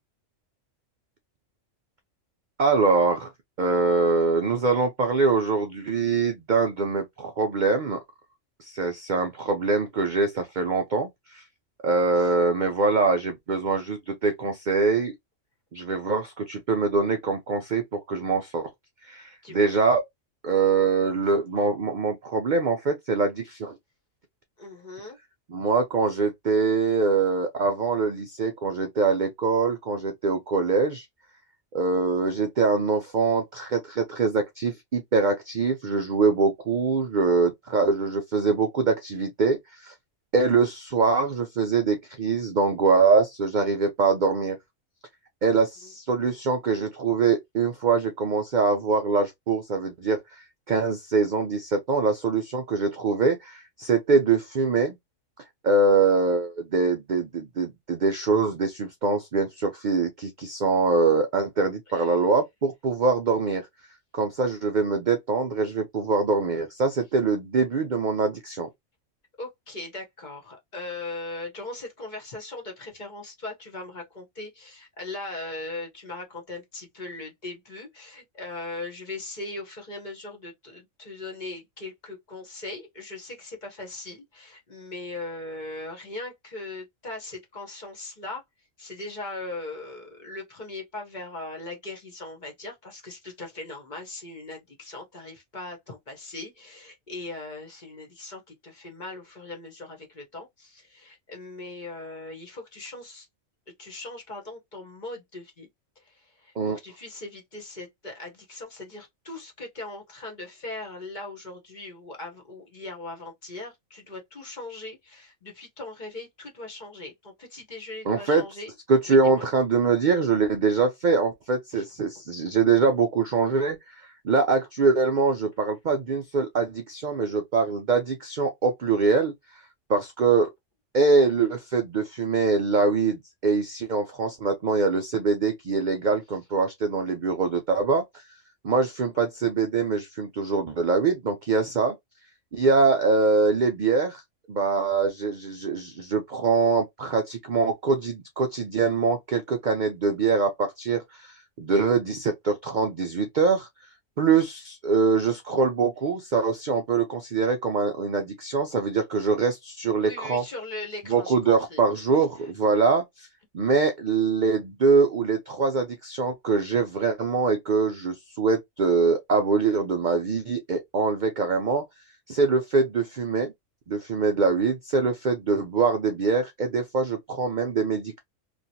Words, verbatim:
Alors, euh, nous allons parler aujourd'hui d'un de mes problèmes. C'est, c'est un problème que j'ai, ça fait longtemps. Euh, mais voilà, j'ai besoin juste de tes conseils. Je vais voir ce que tu peux me donner comme conseil pour que je m'en sorte. Dis-moi. Déjà, euh, le, mon, mon- mon problème, en fait, c'est l'addiction. Mhm. Moi, quand j'étais euh, avant le lycée, quand j'étais à l'école, quand j'étais au collège, Euh, j'étais un enfant très, très, très actif, hyper actif. Je jouais beaucoup, je, tra- je, je faisais beaucoup d'activités. Et le soir, je faisais des crises d'angoisse, j'arrivais pas à dormir. Et la Mhm. solution que j'ai trouvée une fois, j'ai commencé à avoir l'âge pour, ça veut dire quinze, seize ans, dix-sept ans. La solution que j'ai trouvée, c'était de fumer euh, des, des, des, des- des choses, des substances, bien sûr, fi- qui, qui sont euh, interdites par la loi pour pouvoir dormir. Comme ça, je vais me détendre et je vais pouvoir dormir. Ça, c'était le début de mon addiction. Ok, d'accord. Euh, durant cette conversation, de préférence, toi, tu vas me raconter, là, euh, tu m'as raconté un petit peu le début. Euh, je vais essayer au fur et à mesure de te, te donner quelques conseils. Je sais que c'est pas facile, mais euh, rien que tu as cette conscience-là, c'est déjà euh, le premier pas vers euh, la guérison, on va dire, parce que c'est tout à fait normal, c'est une addiction, tu n'arrives pas à t'en passer. Et euh, c'est une addiction qui te fait mal au fur et à mesure avec le temps. Mais euh, il faut que tu changes, tu changes pardon, ton mode de vie pour que Mm. tu puisses éviter cette addiction, c'est-à-dire tout ce que tu es en train de faire là aujourd'hui ou, av- ou hier ou avant-hier, tu dois tout changer. Depuis ton réveil, tout doit changer. Ton petit déjeuner En doit fait, changer. ce que tu Oui, es en dis-moi. train de me dire, je l'ai déjà fait. En fait, c'est, c'est- c'est- j'ai déjà beaucoup changé. Là, actuellement, je parle pas d'une seule addiction, mais je parle d'addiction au pluriel. Parce que, et le fait de fumer la weed, et ici en France, maintenant, il y a le C B D qui est légal, qu'on peut acheter dans les bureaux de tabac. Moi, je fume pas de C B D, mais je fume toujours de la weed. Donc, il y a ça. Il y a euh, les bières. Bah, je, je- je- je prends pratiquement quotidi- quotidiennement quelques canettes de bière à partir de dix-sept heures trente, dix-huit heures. Plus, euh, je scrolle beaucoup. Ça aussi, on peut le considérer comme un- une addiction. Ça veut dire que je reste sur Oui, oui, oui, l'écran sur le- l'écran, j'ai beaucoup d'heures compris. par jour. Voilà. Mais les deux ou les trois addictions que j'ai vraiment et que je souhaite euh, abolir de ma vie et enlever carrément, c'est le fait de fumer, de fumer de la weed, c'est le fait de boire des bières et des fois je prends même des médicaments.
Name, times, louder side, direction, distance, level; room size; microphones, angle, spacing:
voice 1, 2.6-3.3 3.6-8.0 8.6-11.4 11.8-15.1 15.7-18.7 19.0-20.0 20.4-23.8 25.5-31.0 31.7-39.9 40.3-44.6 45.4-55.0 55.6-63.7 64.1-68.7 106.6-106.8 118.1-118.4 118.9-129.6 129.9-130.5 130.9-138.2 138.6-142.0 142.5-144.2 144.5-153.7 154.2-160.4 161.1-163.3 163.5-171.8 172.3-173.5 173.9-178.2, right 4 dB, 70° right, 0.4 m, -23 dB
voice 2, 19.4-19.7 24.6-25.2 45.8-45.9 61.9-62.2 69.4-88.4 88.8-103.3 103.8-105.7 106.0-118.7 119.1-119.5 121.7-121.8 139.1-139.2 160.0-161.8 162.4-162.5, left 2 dB, 40° left, 1.0 m, -39 dB
3.0 x 2.4 x 2.7 m
omnidirectional pair, 1.4 m